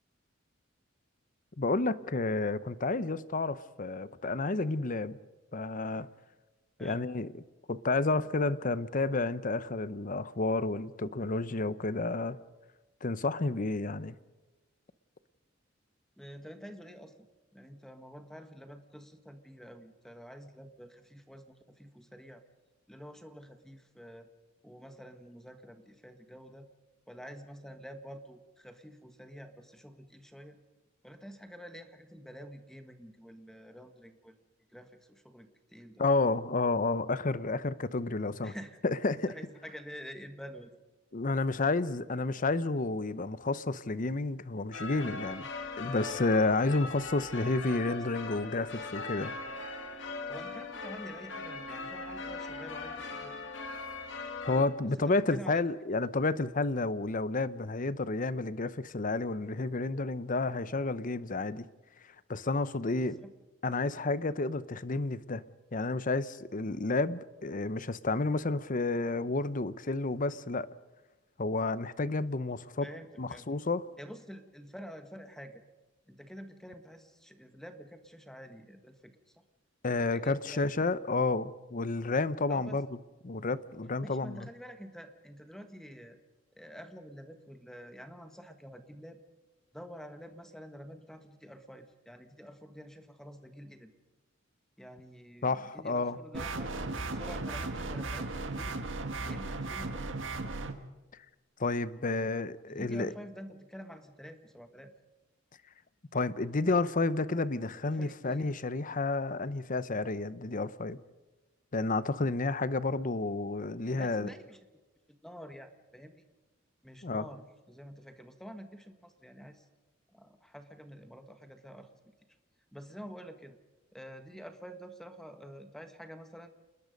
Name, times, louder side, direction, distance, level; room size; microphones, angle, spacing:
voice 1, 1.6-5.2 5.5-6.1 6.8-7.4 7.7-12.4 13.0-14.1 36.0-38.5 38.8-39.3 41.1-45.5 45.8-49.4 54.5-61.6 62.0-63.2 63.6-65.4 65.7-70.7 71.4-72.9 73.2-73.8 79.8-82.9 83.2-84.5 95.4-96.2 101.6-103.1 106.1-111.0 111.7-114.3 117.0-117.3, left 3 dB, 45° left, 0.8 m, -31 dB
voice 2, 16.2-17.2 17.5-22.4 22.9-24.3 24.6-26.7 27.1-30.6 31.0-34.4 34.7-36.0 38.4-38.8 39.3-40.8 50.3-53.3 55.0-55.6 62.9-63.3 72.8-73.5 74.0-75.6 76.1-79.4 80.1-80.7 82.5-82.8 84.0-86.2 86.6-89.2 89.7-93.9 94.8-96.7 97.1-98.8 99.2-100.2 102.0-102.3 102.7-104.9 107.8-108.5 113.9-114.6 115.1-116.2 116.8-119.6 120.1-122.1 122.7-123.6 123.9-126.5, equal, 5° left, 1.6 m, -48 dB
sound 1, 44.7-54.6, left 3 dB, 65° left, 2.8 m, -40 dB
sound 2, 96.3-100.7, right 3 dB, 70° right, 1.7 m, -36 dB
29.0 x 20.5 x 5.3 m
head